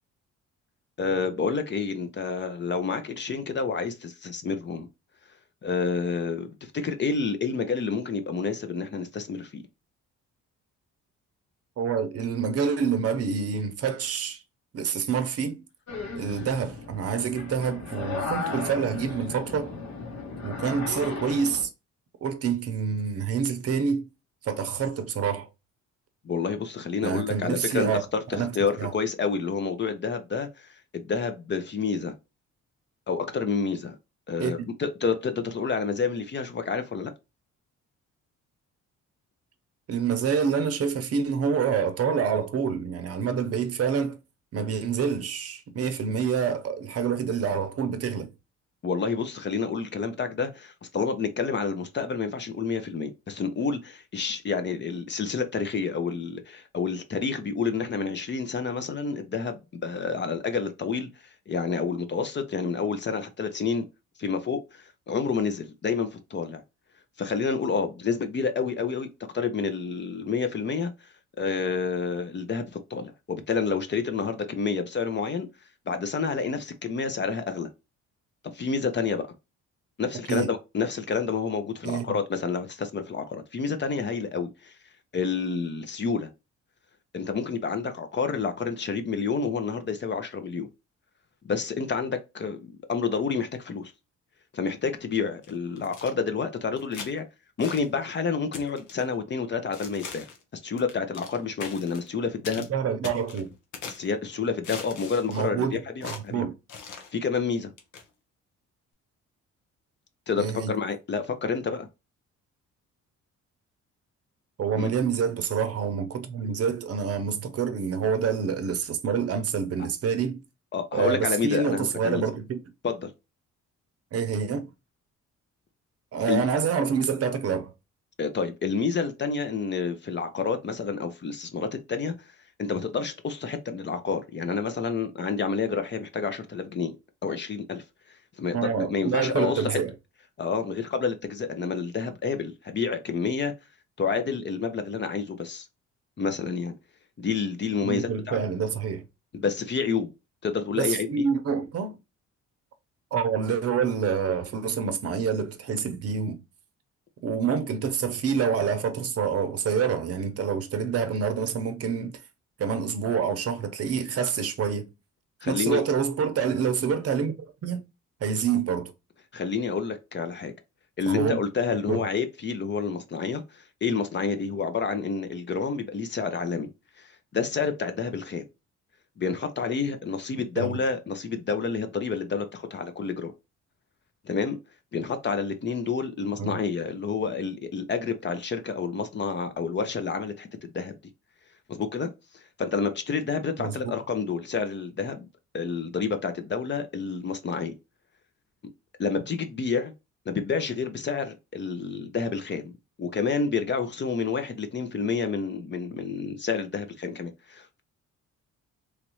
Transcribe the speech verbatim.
أه بقول لك ايه انت؟ لو معاك قرشين كده وعايز تستثمرهم، أه تفتكر ايه ال- ايه المجال اللي ممكن يبقى مناسب ان احنا نستثمر فيه؟ هو المجال اللي ما بينفتش الاستثمار فيه الذهب. أنا عايز أجيب ذهب وكنت بالفعل هجيب من فترة وكان بسعر كويس. قلت يمكن هينزل تاني فتأخرت بصراحة. والله بص، خليني يعني اقول لك كان على فكره، نفسي انت اخترت أنفذ اختيار بصراحة. كويس قوي اللي هو موضوع الذهب ده. الذهب فيه ميزه او اكتر من ميزه. إيه أه دي؟ ت- ت- تقدر تقول لي على مزايا من اللي فيها، اشوفك عارف ولا لا؟ المزايا اللي أنا شايفها فيه إن هو طالع على طول، يعني على المدى البعيد فعلا ما بينزلش مية في المية. الحاجة الوحيدة اللي على طول بتغلى. والله بص، خلينا اقول الكلام بتاعك ده. اصل طالما بنتكلم على المستقبل ما ينفعش نقول مية في المية، بس نقول الش يعني السلسله التاريخيه او ال او التاريخ بيقول ان احنا من عشرين سنه مثلا الذهب آه، على الاجل الطويل، يعني او المتوسط، يعني من اول سنه لحد ثلاث سنين فيما فوق، عمره ما نزل، دايما في الطالع. فخلينا نقول اه بنسبه كبيره قوي قوي قوي تقترب من ال مية في المية. آه، الذهب في الطالع، وبالتالي انا لو اشتريت النهارده كميه بسعر معين، بعد سنه هلاقي نفس الكميه سعرها اغلى. طب في ميزه تانية بقى. نفس الكلام أكيد. ده نفس الكلام ده ما هو موجود في إيه؟ العقارات مثلا. لو هتستثمر في العقارات في ميزه تانية هايله قوي: السيوله. انت ممكن يبقى عندك عقار، العقار انت شاريه بمليون وهو النهارده يساوي عشرة مليون، بس انت عندك امر ضروري محتاج فلوس، فمحتاج تبيع العقار ده دلوقتي، تعرضه للبيع. ممكن يتباع حالا وممكن يقعد سنه واثنين وثلاثه على بال ما يتباع. السيوله بتاعت العقار مش موجوده، انما السيوله في الذهب. الظهر ده على طول السيا- السيوله في الذهب اه بمجرد ما قرر البيع موجود هبيعه على هبيعه. طول. في كمان ميزه، تقدر تفكر إيه؟ معايا؟ لا، فكر انت بقى. هو مليان ميزات بصراحة، ومن كتر الميزات أنا مستقر إن هو ده ال- الاستثمار الأمثل بالنسبة لي. اه هقول آه لك على بس في ميزه، انا نقطة هقول لك على صغيرة ميزه. برضو كده. اتفضل. إيه هي؟ آه أنا الم... عايز أعرف الميزة بتاعتك الأول. آه، طيب الميزه التانيه ان في العقارات مثلا او في الاستثمارات التانيه، انت ما تقدرش تقص حته من العقار. يعني انا مثلا عندي عمليه جراحيه محتاجه عشرة آلاف جنيه او عشرين ألف، فما يقدر ما آه لا ينفعش يقبل اقص حته. التجزئة. اه غير قابله للتجزئه. انما الذهب قابل، هبيع كميه تعادل المبلغ اللي انا عايزه بس، مثلا يعني. دي ال- دي المميزات بتاعته. بالفعل ده صحيح. بس في عيوب، تقدر تقول لي اي بس عيب في فيه؟ نقطة، اه اللي هو الفلوس المصنعية اللي بتتحسب دي و- وممكن تخسر فيه لو على فترة ص- قصيرة. يعني أنت لو اشتريت دهب النهاردة مثلا ممكن كمان أسبوع أو شهر تلاقيه خس شوية. في نفس الوقت خليني لو صبرت عليه لو صبرت عليه مرة تانية هيزيد برضه. خليني اقول لك على حاجه. اللي انت فهو قلتها اللي هو عيب فيه اللي هو المصنعيه. ايه المصنعيه دي؟ هو عباره عن ان الجرام بيبقى ليه سعر عالمي، ده السعر بتاع الذهب الخام. بينحط عليه نصيب الدوله، نصيب الدوله اللي هي الضريبه اللي الدوله بتاخدها على كل جرام. تمام. بينحط على الاثنين دول المصنعيه، اللي هو ال- الاجر بتاع الشركه او المصنع او الورشه اللي عملت حته الذهب دي. مظبوط كده. فانت لما بتشتري الذهب بتدفع الثلاث مظبوط. ارقام دول: سعر الذهب، الضريبه بتاعت الدوله، المصنعيه. لما بتيجي تبيع، ما بتبيعش غير بسعر الذهب الخام، وكمان بيرجعوا يخصموا من واحد ل اتنين في المية من من من سعر الذهب الخام كمان.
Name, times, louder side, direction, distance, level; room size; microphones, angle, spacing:
voice 1, 1.0-4.9 5.6-9.6 26.2-27.9 28.3-30.5 30.9-32.1 33.1-34.0 34.3-37.1 48.8-61.1 61.5-63.8 64.2-66.6 67.2-69.1 69.3-70.9 71.4-72.6 72.9-75.5 75.9-77.7 78.5-79.3 80.0-84.7 85.1-86.3 87.1-90.7 91.4-93.9 94.5-97.2 97.6-100.3 100.6-102.7 103.9-106.4 107.1-107.7 110.3-111.9 114.8-114.9 120.7-122.2 122.8-123.1 126.3-126.4 128.2-132.1 132.6-136.9 137.2-137.8 138.4-139.8 140.4-143.5 144.0-145.6 146.2-146.7 147.2-148.4 149.3-150.1 150.4-151.3 165.4-165.8 169.3-170.5 171.0-176.7 177.3-178.4 179.2-183.3 184.3-184.6 184.9-190.9 191.7-192.1 192.6-195.3 195.5-197.7 199.0-199.9 200.3-202.7 203.0-207.8, left 5 dB, 35° left, 0.6 m, -29 dB
voice 2, 11.8-14.4 14.7-15.6 16.1-19.8 20.4-21.7 22.2-24.0 24.4-25.5 27.0-28.0 28.3-28.9 34.4-34.5 39.9-44.2 44.5-48.3 80.3-80.5 81.8-82.1 102.6-103.5 105.3-106.5 110.4-110.7 114.6-120.4 120.9-122.6 124.1-124.7 126.1-127.7 138.5-139.9 147.8-149.0 150.7-152.0 153.1-156.4 157.2-162.2 162.6-164.9 165.5-167.3 167.6-167.8 168.2-168.9 171.1-171.4 171.9-172.0 180.6-180.8 186.4-186.5 193.6-193.8, right 7 dB, 50° right, 0.7 m, -27 dB
sound 1, 15.9-21.6, left 4 dB, 60° left, 1.2 m, -35 dB
sound 2, 95.4-96.1 96.8-97.1 97.6-97.9 98.5-99.1 99.7-100.4 100.8-101.4 101.6-102.1 102.4-102.7 103.0-104.1 104.6-105.5 106.0-106.2 106.7-107.1 107.8-108.0, left 5 dB, 85° left, 0.9 m, -40 dB
3.1 x 2.4 x 3.0 m
cardioid pair, 90°, 30 cm